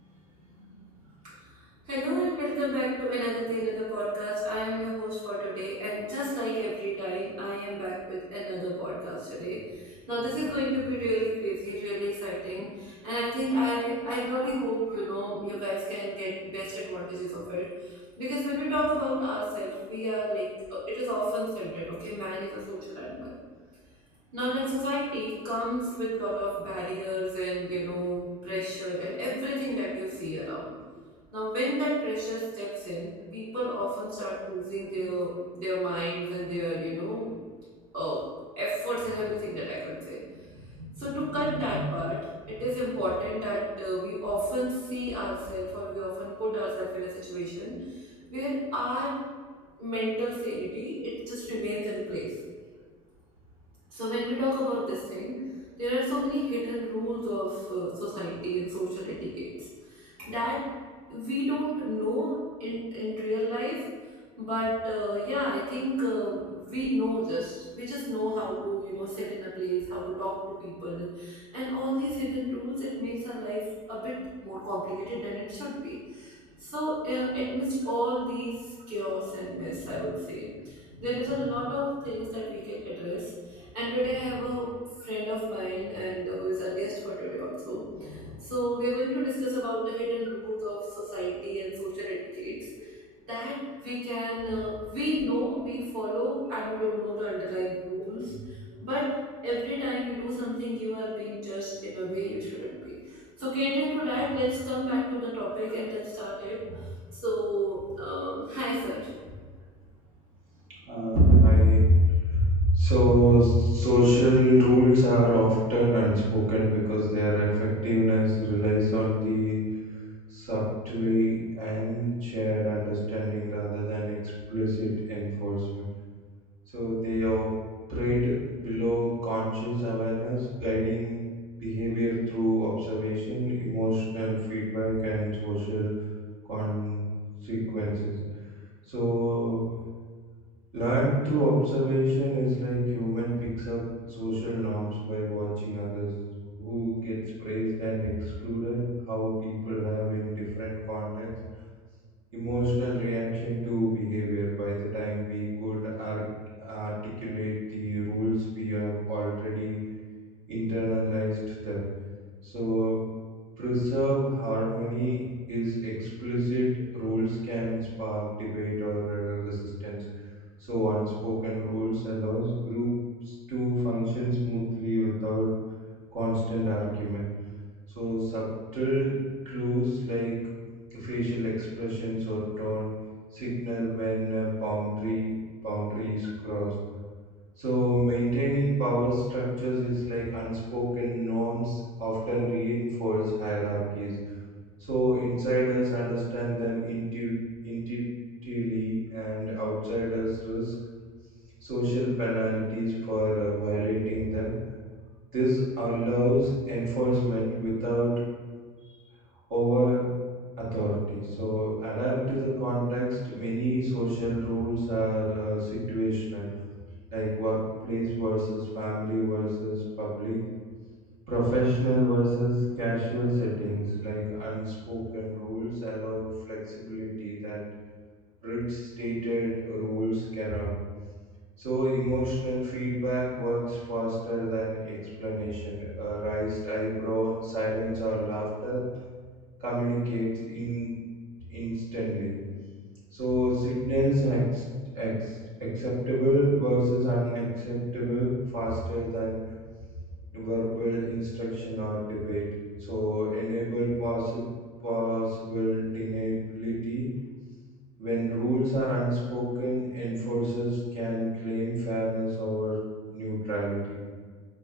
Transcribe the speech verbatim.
Hello and welcome back to another day another podcast. I am your host for today, and just like every time, I am back with another podcast today. Now this is going to be really crazy, really exciting, and I think I I really hope you know you guys can get best advantages of it because when we talk about ourselves, we are like uh, it is often said that okay, man is a social animal. Now that society comes with lot of barriers and you know pressure and everything that you see around. Now, when that pressure steps in, people often start losing their their minds and their you know uh, efforts and everything that I could say. So to cut that part, it is important that uh, we often see ourselves or we often put ourselves in a situation where our mental sanity it just remains in place. So when we talk about this thing, there are so many hidden rules of uh, society and social etiquettes that we don't know in, in real life, but uh, yeah, I think uh, we know just we just know how to you know sit in a place, how to talk to people, and all these hidden rules it makes our life a bit more complicated than it should be. So uh, amidst all these chaos and mess, I would say there is a lot of things that we can address. And today I have a friend of mine and uh, who is a guest for today also. So we are going to discuss about the hidden rules of society and social etiquettes that we can uh, we know we follow and we don't know the underlying rules. But every time you do something, you are being judged in a way you shouldn't be. So catering to that, let's come back to the topic and let's start it. So um, hi sir. Uh, Hi. So, social rules are often unspoken because their effectiveness relies on the subtly and shared understanding rather than explicit enforcement. So, they operate below conscious awareness, guiding behavior through observation, emotional feedback, and social consequences. So, learned through observation is like human picks up social norms by watching others, who gets praised and excluded, how people have in different contexts, emotional reaction to behavior. By the time we could ar- articulate the rules, we have already internalized them. So preserve harmony is explicit rules can spark debate or uh, resistance. So unspoken rules allows groups to function smoothly without constant argument. So subtle clues like facial expressions or tone signal when a boundary boundary is crossed. So, maintaining power structures is like unspoken norms often reinforce hierarchies. So, insiders understand them intu- intuitively, and outsiders risk social penalties for uh, violating them. This allows enforcement without over authority. So, adapt to the context. Many social rules are uh, situational, like workplace versus family versus public, professional versus casual settings. Like unspoken rules allow flexibility that rigid stated rules cannot. So emotional feedback works faster than explanation. A raised eyebrow, silence, or laughter communicates in instantly. So signals ex- ex- acceptable versus unacceptable faster than verbal instruction or debate. So enable possi- possible deniability. When rules are unspoken, enforcers can claim fairness over neutrality.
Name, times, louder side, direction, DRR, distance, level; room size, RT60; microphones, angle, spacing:
voice 1, 1.9-23.3 24.3-30.7 31.3-37.3 37.9-38.2 38.6-40.2 41.0-42.2 42.5-49.2 49.8-52.4 53.9-55.4 55.8-60.6 61.1-63.8 64.4-74.1 74.4-84.8 85.0-93.0 93.3-99.2 99.4-109.1, equal, 50° right, -10 dB, 1.4 m, -32 dB
voice 2, 40.8-41.2 41.5-41.7 110.7-120.0 120.3-124.2 124.5-125.9 126.7-127.5 127.9-131.2 131.6-135.9 136.4-137.0 137.4-138.2 138.9-139.6 140.7-146.1 146.6-151.3 152.3-156.2 156.6-159.8 160.5-161.9 162.4-163.0 163.6-165.2 165.5-170.0 170.7-172.9 173.2-175.5 176.1-177.3 177.9-179.2 179.4-180.4 180.9-183.0 183.3-185.3 185.6-186.8 187.6-194.3 194.8-197.4 197.6-198.0 198.4-200.7 201.6-204.5 205.3-208.2 208.9-209.0 209.5-210.1 210.6-216.5 217.1-220.4 221.3-227.6 228.4-230.7 231.6-238.8 239.6-241.0 241.5-242.4 243.1-244.6 244.9-249.4 250.3-252.5 252.9-254.5 254.8-257.1 258.0-262.8 263.1-263.9, equal, 70° right, -7 dB, 1.3 m, -27 dB
4.6 x 2.3 x 2.3 m, 1.5 s
figure-of-eight pair, 70°, 19 cm